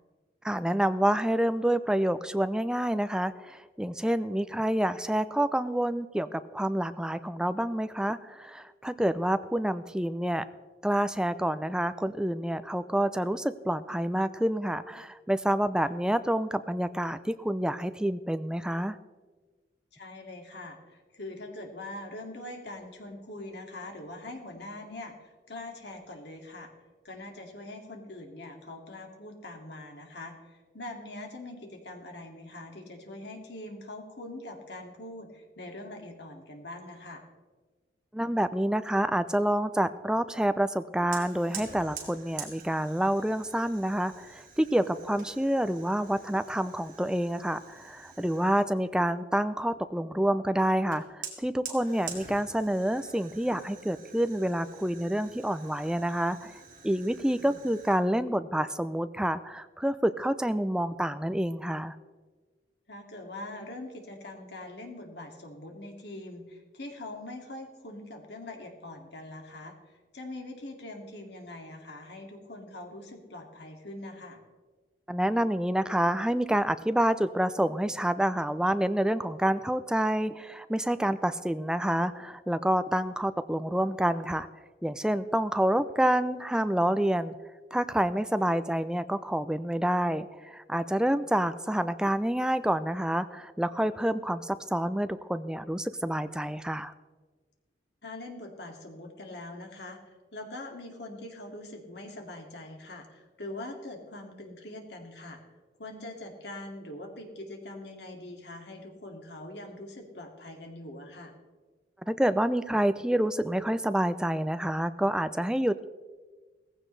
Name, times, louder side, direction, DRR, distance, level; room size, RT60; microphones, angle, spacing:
voice 1, 0.4-10.5 10.8-19.0 38.1-56.5 56.8-61.9 75.1-84.5 84.8-87.4 87.7-96.9 112.1-115.9, right 1 dB, 5° right, 12 dB, 0.4 m, -28 dB
voice 2, 19.9-26.7 27.0-37.2 57.4-57.6 62.9-74.4 88.4-88.6 91.1-91.2 98.0-105.4 105.8-111.3, left 1 dB, 70° left, 2 dB, 2.3 m, -43 dB
Fire, 41.1-48.8 50.9-58.0, right 6 dB, 50° right, 2.4 m, -46 dB
17.5 x 15.5 x 3.3 m, 1.3 s
head